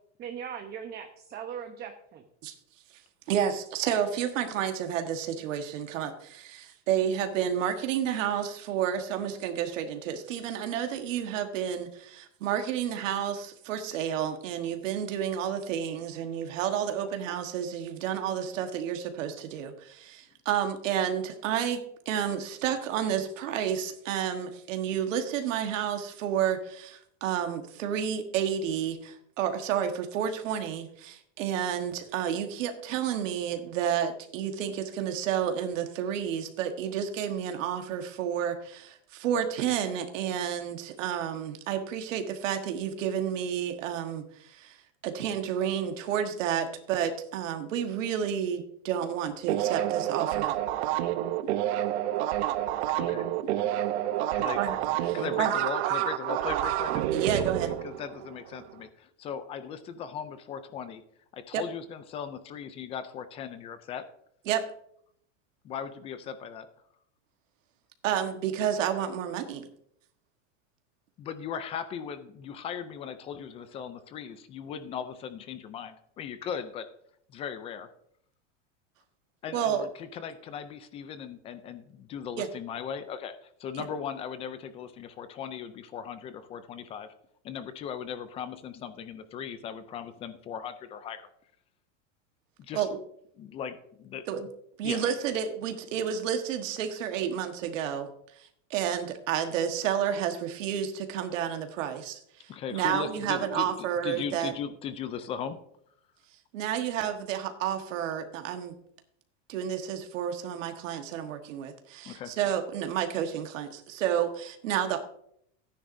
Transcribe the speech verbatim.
Mignon, you're next. Seller objection. Yes, so a few of my clients have had this situation come up. They have been marketing the house for, so I'm just going to go straight into it. Stephen, I know that you have been marketing the house for sale and you've been doing all the things and you've held all the open houses and you've done all the stuff that you're supposed to do. Um, and I am stuck on this price, um, and you listed my house for um, three eighty, or sorry, for four twenty, and uh, you kept telling me that you think it's going to sell in the threes, but you just gave me an offer for four ten, and um, I appreciate the fact that you've given me um, a tangerine towards that, but um, we really don't want to accept this offer. Can I, can I break the role? Can I break the role play for a second? Yeah, go ahead. Because that doesn't make sense to me. So I listed the home at four twenty. I told yep. you it was going to sell in the threes, and you got four ten, and you're upset? Yep. Why would you be upset by that? Um, because I want more money. But you were happy when you hired me when I told you it was going to sell in the threes. You wouldn't all of a sudden change your mind. I mean, you could, but it's very rare. And, well, and can, can I can I be Stephen and, and, and do the listing yeah. my way? Okay. So number one, I would never take the listing at four twenty. It would be four hundred or four twenty-five. And number two, I would never promise them something in the threes. I would promise them four hundred or higher. Just well, like that. You yeah. listed it. We, it was listed six or eight months ago, and I, the seller has refused to come down in the price. Okay. Now so you have did, an did, offer. Did you that, did you did you list the home? Now you have the offer. I'm doing this is for some of my clients that I'm working with. Okay. So my coaching clients. So now the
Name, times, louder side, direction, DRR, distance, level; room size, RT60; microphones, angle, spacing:
voice 1, 0.2-2.2, right 8 dB, 25° right, 4 dB, 0.9 m, -39 dB
voice 2, 3.3-44.8 45.0-50.6 54.6-54.8 55.1-55.5 57.1-57.7 61.5-61.6 64.5-64.6 68.0-69.7 79.5-79.8 82.4-82.5 92.7-93.0 94.3-94.4 94.8-98.1 98.4-104.5 106.5-108.7 109.5-115.0, right 9 dB, 85° right, 6 dB, 1.5 m, -30 dB
sound 1, 49.5-58.6, right 12 dB, 60° right, 0.9 m, -29 dB
voice 3, 53.0-53.3 53.6-53.7 54.3-54.6 55.1-57.1 57.8-61.0 61.3-64.1 65.6-66.7 71.2-76.9 77.3-77.9 79.4-87.1 87.4-91.3 92.6-92.9 93.4-94.2 94.8-95.1 102.5-105.6 112.1-112.3, left 7 dB, 15° left, 12 dB, 0.3 m, -38 dB
13.5 x 9.9 x 2.6 m, 0.70 s
supercardioid pair, 155°, 37 cm